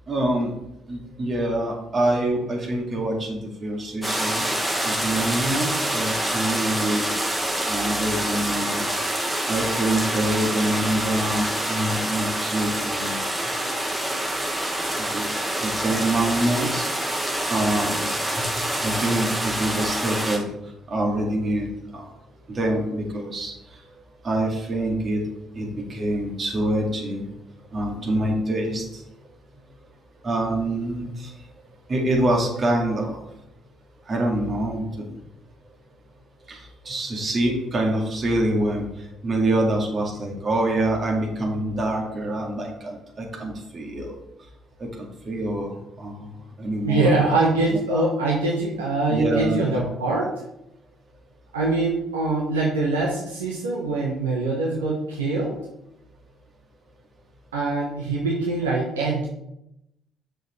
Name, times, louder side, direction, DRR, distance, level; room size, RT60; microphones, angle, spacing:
voice 1, 0.1-0.5 0.9-4.4 4.8-7.2 7.6-8.8 9.5-13.2 15.0-15.3 15.6-16.9 17.5-18.1 18.4-18.5 18.8-20.4 20.9-21.7 21.9-22.1 22.5-23.5 24.2-25.2 25.5-27.3 27.7-29.0 30.2-31.3 31.9-33.2 34.1-35.1 36.5-38.9 39.2-44.1 44.8-46.3 46.6-47.4 47.7-48.0 49.1-49.8, right 1 dB, 40° right, 0 dB, 2.3 m, -25 dB
sound 1, 4.0-20.4, right 1 dB, 15° right, 2.3 m, -26 dB
voice 2, 46.8-50.4 51.5-55.6 57.5-59.3, right 2 dB, 85° right, -3 dB, 1.2 m, -23 dB
7.8 x 6.3 x 3.3 m, 0.84 s
figure-of-eight pair, 45°, 0 cm